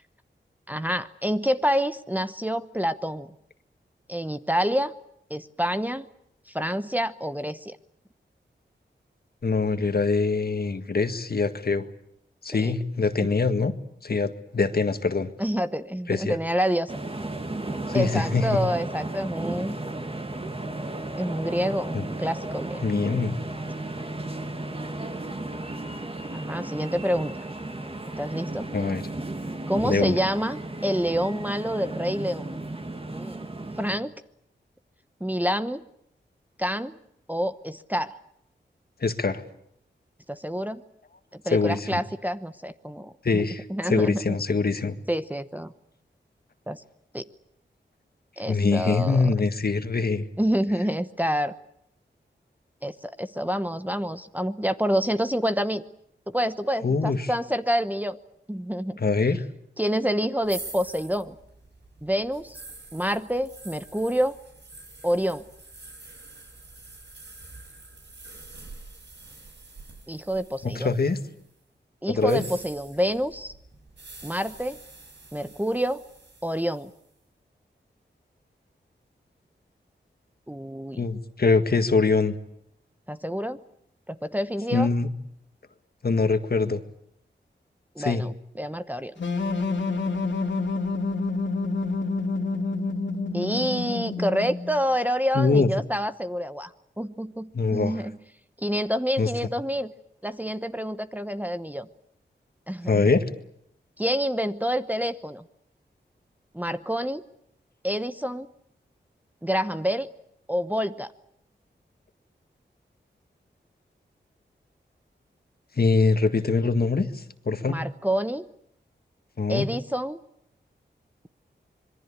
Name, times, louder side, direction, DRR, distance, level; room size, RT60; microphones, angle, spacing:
voice 1, 0.7-3.3 4.1-5.0 5.3-6.1 6.5-7.8 12.6-12.7 13.2-13.3 15.4-17.0 17.9-19.8 21.1-22.8 26.3-27.3 28.2-28.7 29.7-32.4 33.1-34.1 35.2-35.8 36.6-37.0 37.3-38.2 40.3-40.8 41.3-43.4 43.7-44.4 45.1-45.7 46.7-46.8 47.1-47.2 48.4-49.3 50.4-51.5 52.8-55.8 56.3-58.2 58.5-59.3 59.8-61.3 62.0-62.6 62.9-64.4 65.0-65.4 70.1-71.0 72.0-73.5 74.2-74.8 75.3-76.0 76.4-76.9 80.5-81.1 83.1-83.6 84.1-84.9 88.0-89.1 93.3-96.7 97.0-98.1 98.6-99.9 100.2-101.9 102.7-103.1 104.0-105.4 106.5-107.2 107.8-108.5 109.4-110.1 110.5-111.1 117.7-118.4 119.5-120.2, equal, 10° right, 11 dB, 1.0 m, -27 dB
voice 2, 9.4-11.9 12.4-13.7 14.0-15.3 16.1-16.4 17.9-18.6 21.9-22.0 22.8-23.4 28.7-29.0 29.8-30.2 39.0-39.4 41.5-42.0 43.2-45.0 48.5-50.3 56.8-57.3 59.0-59.4 70.6-71.2 72.1-72.4 81.0-82.3 84.7-85.1 86.0-86.8 88.0-88.2 95.4-95.7 97.5-98.0 99.2-99.3 102.8-103.2 115.8-117.8 119.4-119.7, left 4 dB, 55° left, 9 dB, 1.7 m, -23 dB
driving with city bus, 16.9-34.0, right 2 dB, 30° right, 2.3 m, -34 dB
sound 1, 60.4-71.4 72.1-77.0, right 2 dB, 65° right, 6.9 m, -46 dB
sound 2, 89.2-94.8, left 3 dB, 80° left, 3.0 m, -28 dB
26.0 x 22.0 x 8.5 m, 0.73 s
wide cardioid pair, 65°, 19 cm